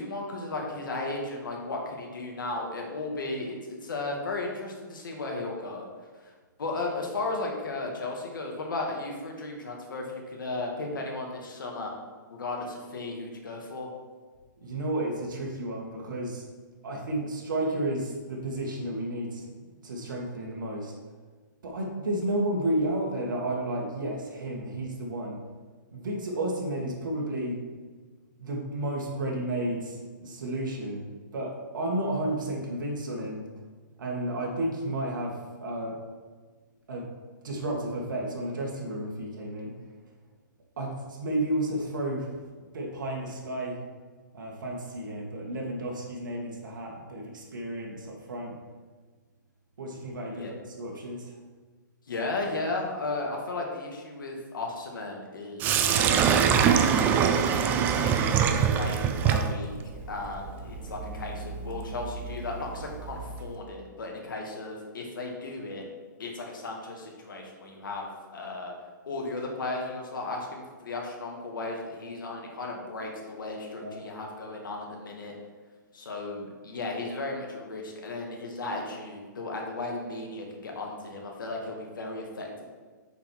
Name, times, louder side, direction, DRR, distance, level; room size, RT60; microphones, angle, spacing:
voice 1, 0.0-5.9 6.2-6.3 6.6-11.9 12.3-13.9 50.3-50.5 52.1-59.7 60.1-65.8 66.2-68.8 69.1-75.3 75.9-82.6, left 2 dB, 80° left, 0 dB, 1.9 m, -35 dB
voice 2, 14.6-16.5 16.8-19.5 19.8-20.9 21.6-25.4 25.9-27.7 28.4-33.5 34.0-36.0 36.9-37.1 37.4-39.7 40.8-42.3 42.7-43.9 44.3-48.6 49.8-51.4 73.8-74.1, right 1 dB, 75° right, -1 dB, 2.0 m, -32 dB
Sink (filling or washing), 55.6-63.5, right 7 dB, 15° right, 0.4 m, -25 dB
6.2 x 5.3 x 4.6 m, 1.4 s
hypercardioid pair, 155°, 11 cm